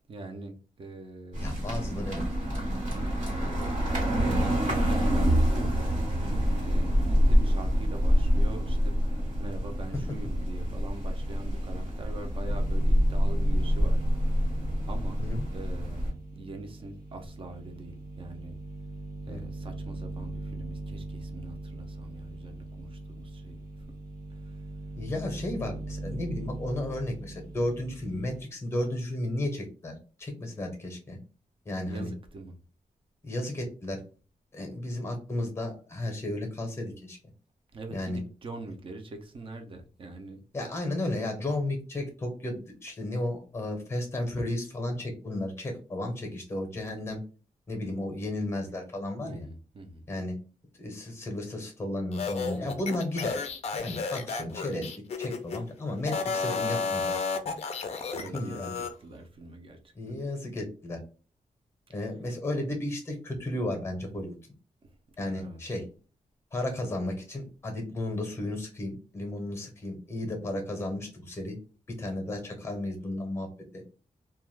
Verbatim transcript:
Yani e... ya bazıları işte bir şarkıyla başlıyor, işte merhaba ben şuyum diye falan başlayan bir karakter var. Bayağı böyle iddialı bir girişi var. Ama e, Yenis'in asla öyle değil. Yani e, saçma sapan bir filmiz. Keşke ismini hatırlasam ya, üzerine konuştuğumuz şey. Ya şey var mesela, ne bileyim bak ona örnek mesela dördüncü film, Matrix'in dördüncü filmini niye çektiler? Çekmeselerdi keşke. Yani yazık değil mi? Yazık ettiler. Yani bizim aklımızda her şey öyle kalsaydı keşke. Evet, yani John Wick'leri çeksinler de yani. Ya aynen öyle ya, John Wick çek, Tokyo işte ne o uh, Fast and Furious falan çek, bunları çek babam çek, işte o cehennem ne bileyim o yenilmezler falan var ya. Hı hı. Yani Sylvester Stallone'ın falan. Ya bunlar gider. Yani haklısın, şereflik çek babam ama Matrix'i yapmadılar. filme gerçekten. Yazık ettiler. Ee, mesela öyle de bir işte kötülüğü var bence Hollywood'un. Yani evet. şey para kazanmak için hadi bunun da suyunu sıkayım, limonunu sıkayım. İyi de para kazanmıştı bu seri. Bir tane daha çakar mıyız bundan muhabbeti.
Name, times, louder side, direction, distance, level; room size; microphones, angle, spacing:
voice 1, 0.1-1.6 3.4-14.0 14.9-18.5 19.3-23.8 24.4-24.6 31.9-32.6 37.7-40.4 49.2-50.1 52.5-52.8 58.1-59.9 65.2-65.6, right 2 dB, 40° right, 0.5 m, -43 dB
sound 1, 1.3-16.1, equal, 65° right, 1.2 m, -26 dB
voice 2, 1.4-2.6 15.2-15.4 19.3-19.4 25.0-31.2 31.7-32.1 33.2-34.0 34.5-37.2 37.9-38.2 40.5-47.2 47.7-49.5 50.1-50.4 50.8-53.5 53.7-54.9 55.2-57.1 58.3-58.7 59.9-61.0 61.9-64.3 65.2-65.8 66.5-71.6 72.0-73.5 73.7-73.8, left 1 dB, 20° left, 0.7 m, -33 dB
sound 2, 12.5-28.4, right 2 dB, 80° right, 0.8 m, -40 dB
sound 3, 52.1-55.6 56.0-58.9, left 4 dB, 50° left, 0.4 m, -32 dB
2.3 x 2.2 x 3.1 m
wide cardioid pair, 175°, 14 cm